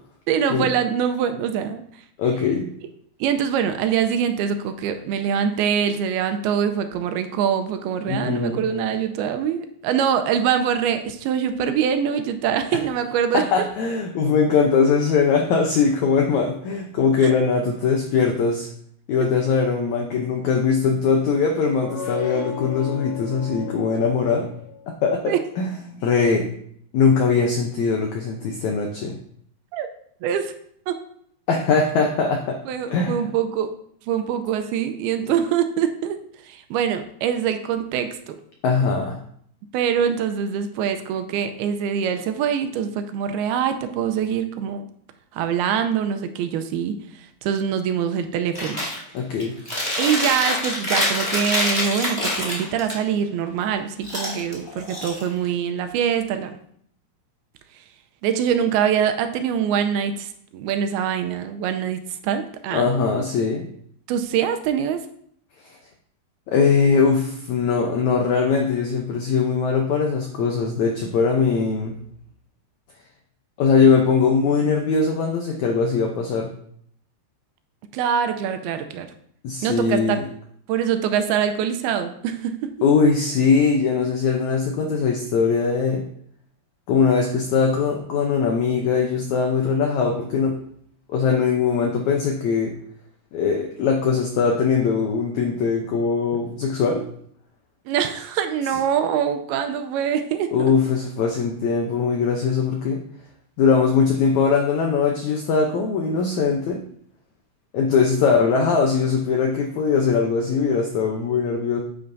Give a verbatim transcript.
Sí, no fue la, no fue, o sea. Ok. Y entonces, bueno, al día siguiente eso como que me levanté, él se levantó y fue como re incómodo, fue como re, ah, no me acuerdo nada, yo todavía muy... Ah, no, el man fue re, estoy súper bien, ¿no? Y yo todavía no me acuerdo. Uf, me encanta esa escena, así como hermano, como que de la nada tú te despiertas y volteas a ver a un man que nunca has visto en toda tu vida, pero el man te está mirando con los ojitos así como enamorado. Re, nunca había sentido lo que sentiste anoche. Es- Fue, fue un poco, fue un poco así. Y entonces, bueno, ese es el contexto. Ajá. Pero entonces después como que ese día él se fue y entonces fue como re, ay, te puedo seguir como hablando, no sé qué, y yo sí. Entonces nos dimos el teléfono. Ok. Y ya después ya como que me dijo, bueno, te quiero invitar a salir, normal, sí, como que, porque todo fue muy en la fiesta, la... De hecho yo nunca había ha tenido un one night, bueno, esa vaina, one night stand. Ah, Ajá, sí. ¿tú sí has tenido eso? Eh, uf, no, no, realmente yo siempre he sido muy malo para esas cosas. De hecho, para mí, o sea, yo me pongo muy nervioso cuando sé que algo así va a pasar. Claro, claro, claro, claro. No toca Sí. estar, por eso toca estar alcoholizado. Uy, sí, yo no sé si alguna vez te conté esa historia de como una vez que estaba con, con una amiga y yo estaba muy relajado porque no, o sea, en ningún momento pensé que eh, la cosa estaba teniendo un tinte como sexual. No, no, ¿cuándo fue? Uf, eso fue hace un tiempo muy gracioso porque duramos mucho tiempo hablando en la noche y yo estaba como muy inocente. Entonces estaba relajado, si yo supiera que podía hacer algo así, hubiera estado muy nervioso.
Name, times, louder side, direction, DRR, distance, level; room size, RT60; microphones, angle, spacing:
voice 1, 0.3-1.8 3.2-13.4 17.2-17.3 19.2-19.3 25.3-25.4 29.7-29.9 30.2-30.5 30.9-31.0 32.7-33.7 34.1-36.2 36.4-38.4 39.7-44.8 45.3-48.8 50.0-56.5 58.2-62.9 64.1-65.0 77.9-79.1 79.6-80.2 80.7-82.7 97.9-100.7, right 8 dB, 85° right, 8 dB, 2.5 m, -24 dB
voice 2, 2.2-2.7 8.1-8.6 13.3-18.7 19.1-24.5 24.9-26.5 26.9-29.2 31.5-32.6 32.9-33.2 38.6-39.2 49.1-49.6 62.7-63.7 65.6-65.7 66.5-72.0 73.6-76.5 79.4-80.2 82.8-86.0 86.9-90.6 91.1-92.7 93.3-97.0 100.5-103.0 103.6-106.8 107.7-111.8, left 5 dB, 85° left, 3 dB, 1.6 m, -21 dB
sound 1, 21.6-25.1, left 9 dB, 60° left, 2.1 m, -34 dB
Chewing mastication, 48.5-49.0 49.4-52.9 54.0-55.5, left 1 dB, 20° left, 0.9 m, -25 dB
8.9 x 8.8 x 2.7 m, 0.65 s
omnidirectional pair, 4.5 m